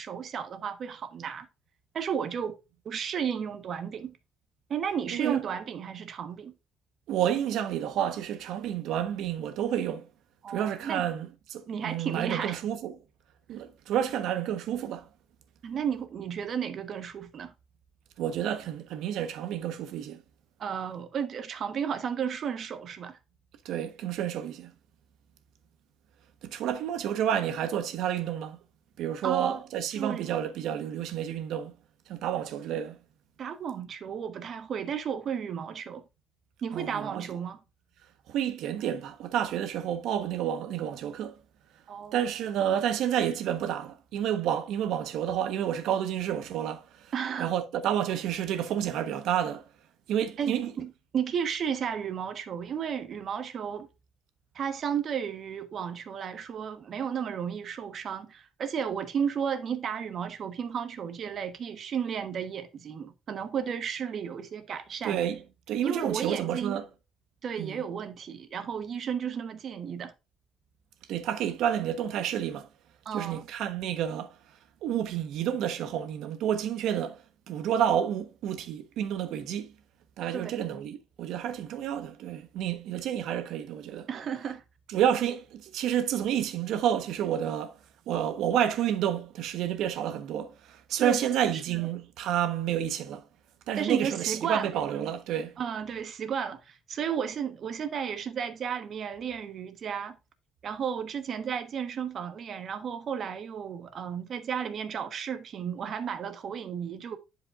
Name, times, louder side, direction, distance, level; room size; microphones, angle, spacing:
voice 1, 0.0-1.5 1.9-2.6 2.8-4.2 4.7-6.5 10.4-11.0 11.7-12.6 15.6-17.5 20.6-23.2 29.2-29.6 29.9-30.3 33.4-36.0 36.6-37.6 41.9-42.2 47.1-47.5 50.4-53.9 54.5-65.2 65.8-66.8 67.4-70.1 73.0-73.4 80.3-80.5 84.1-84.6 91.0-91.8 93.8-94.7 95.6-100.2 100.6-107.2, right 7 dB, 45° right, 1.2 m, -33 dB
voice 2, 7.1-10.1 10.5-12.9 13.5-15.1 18.2-20.2 23.6-24.7 26.4-28.6 29.0-31.7 32.1-33.0 36.7-37.3 38.3-41.4 42.1-47.1 47.4-49.6 50.1-50.7 65.0-65.4 65.7-66.8 67.6-67.8 71.1-72.7 73.1-74.3 74.8-79.7 80.2-84.1 84.9-87.8 88.1-93.2 93.7-95.6, right 10 dB, 75° right, 1.1 m, -30 dB
10.5 x 5.1 x 2.5 m
cardioid pair, 145°, 0 cm